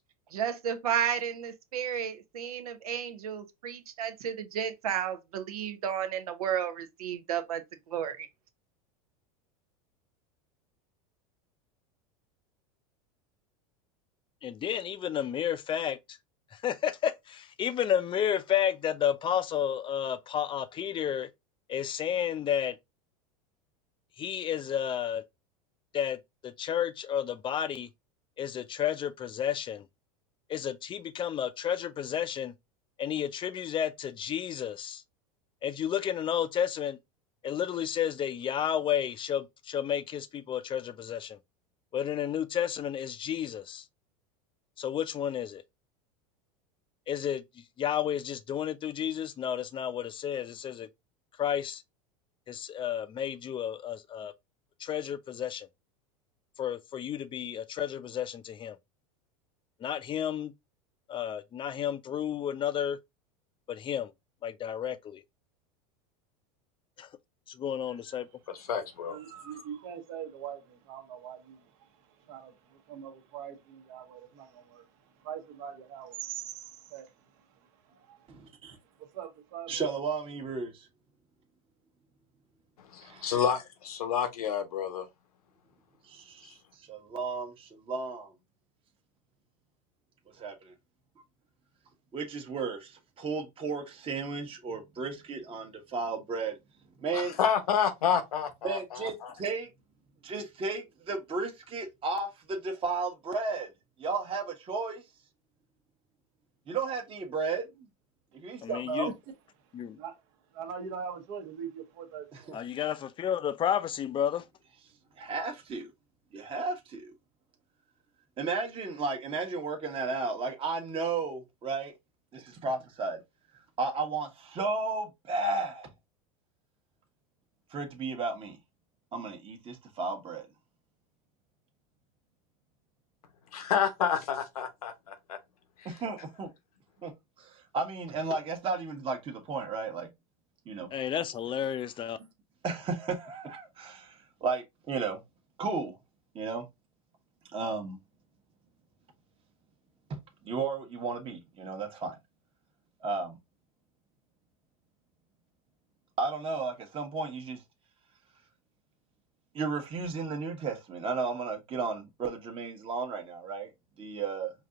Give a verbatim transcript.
justified in the spirit, seen of angels, preached unto the Gentiles, believed on in the world, received up unto glory. And then even the mere fact, even the mere fact that the apostle uh, Pa- uh, Peter is saying that he is a, that the church or the body is a treasure possession, is a he become a treasure possession, and he attributes that to Jesus. If you look in the Old Testament, it literally says that Yahweh shall shall make his people a treasure possession. But in the New Testament, it's Jesus. So which one is it? Is it Yahweh is just doing it through Jesus? No, that's not what it says. It says that Christ has uh, made you a, a, a treasure possession, for, for you to be a treasure possession to him. Not him, uh, not him through another, but him, like directly. What's going on, disciple? That's facts, bro. You, you can't say the white man. I don't know why you trying to come up with Christ being Yahweh. It's not going to work. Christ is not Yahweh. Okay. What's up, disciple? Shalom, Hebrews. Salak, Salakia, brother. Shalom, shalom. What's happening? Which is worse, pulled pork sandwich or brisket on defiled bread? Man, man just take just take the brisket off the defiled bread. Y'all have a choice. You don't have to eat bread. You can eat I mean, you, you, I know you don't have a choice. Uh, you gotta fulfill the prophecy, brother. You have to. You have to. Imagine, like, imagine working that out. Like, I know, right? This is prophesied. I, I want so bad for it to be about me. I'm gonna eat this defiled bread. I mean, and like that's not even like to the point, right? Like, you know. Hey, that's hilarious, though. Like, you know, cool. You know, um, you are what you want to be. You know, that's fine. Um, I don't know. Like at some point, you just you're refusing the New Testament. I know I'm gonna get on Brother Jermaine's lawn right now, right? The uh,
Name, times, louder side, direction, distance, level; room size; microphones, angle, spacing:
voice 1, 0.3-7.6 7.9-8.2, right 9 dB, 85° right, 0.8 m, -32 dB
voice 2, 14.4-16.2 16.5-21.3 21.7-22.8 24.2-25.2 25.9-27.9 28.4-29.9 30.5-32.5 33.0-35.0 35.6-37.0 37.4-41.4 41.9-43.9 44.8-45.6 47.1-50.9 51.4-51.8 52.5-54.3 54.8-55.7 56.6-58.8 59.8-60.5 61.1-63.0 63.7-64.1 64.4-65.2 67.0-67.1 67.5-68.3 108.6-109.1 109.7-110.0 112.5-114.5 140.9-142.2, left 9 dB, 25° left, 0.5 m, -31 dB
voice 3, 68.5-69.2 82.8-85.1 86.4-86.5 97.1-99.3 133.5-135.4 135.8-136.0, left 8 dB, 90° left, 1.0 m, -30 dB
voice 4, 69.1-74.8 75.2-77.1 77.9-78.3 79.0-79.8 109.9-110.2 110.5-112.5, right 8 dB, 60° right, 1.0 m, -42 dB
voice 5, 78.3-78.8 79.7-80.9 83.0-83.3 86.0-86.6 86.9-88.3 90.4-90.7 92.1-96.6 97.0-97.4 98.6-99.7 100.2-103.7 104.0-105.0 106.7-107.9 108.3-109.1 112.3-112.6 115.2-115.9 116.3-117.1 118.4-121.9 122.3-123.2 123.8-125.9 127.7-128.6 129.1-130.4 135.8-136.5 137.0-137.1 137.4-140.1 140.7-140.9 142.6-145.2 145.6-146.0 146.3-146.7 147.5-148.0 150.1-150.2 150.4-152.2 153.0-153.4 156.2-157.6 159.5-163.7 164.0-164.5, right 4 dB, 30° right, 1.1 m, -34 dB
5.1 x 2.7 x 2.4 m
hypercardioid pair, 105°, 19 cm